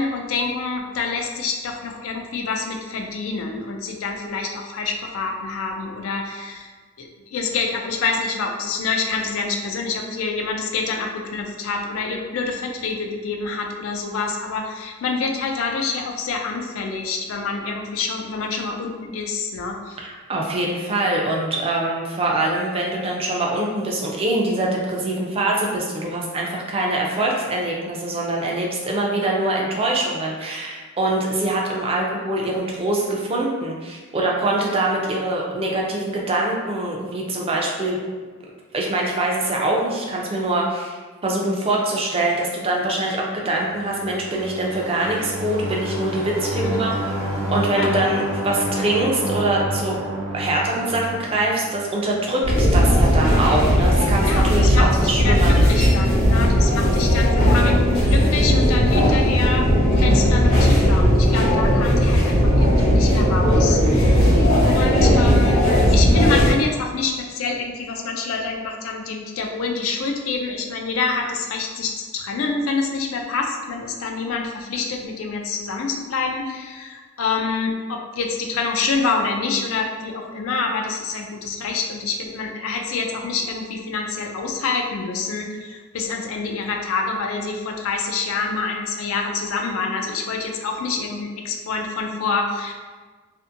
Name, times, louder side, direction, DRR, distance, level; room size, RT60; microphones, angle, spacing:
voice 1, 0.0-6.7 7.0-20.0 46.6-46.8 47.7-48.0 54.3-59.7 60.0-92.7, left 4 dB, 75° left, 2 dB, 0.4 m, -27 dB
voice 2, 20.0-38.0 38.7-41.0 41.2-47.2 47.5-50.0 50.3-55.7, right 2 dB, 25° right, -2 dB, 0.4 m, -23 dB
sound 1, 43.7-52.4, right 1 dB, 80° right, 0.8 m, -29 dB
sound 2, 52.4-66.5, equal, 90° left, 1.0 m, -17 dB
2.6 x 2.5 x 2.5 m, 1.4 s
head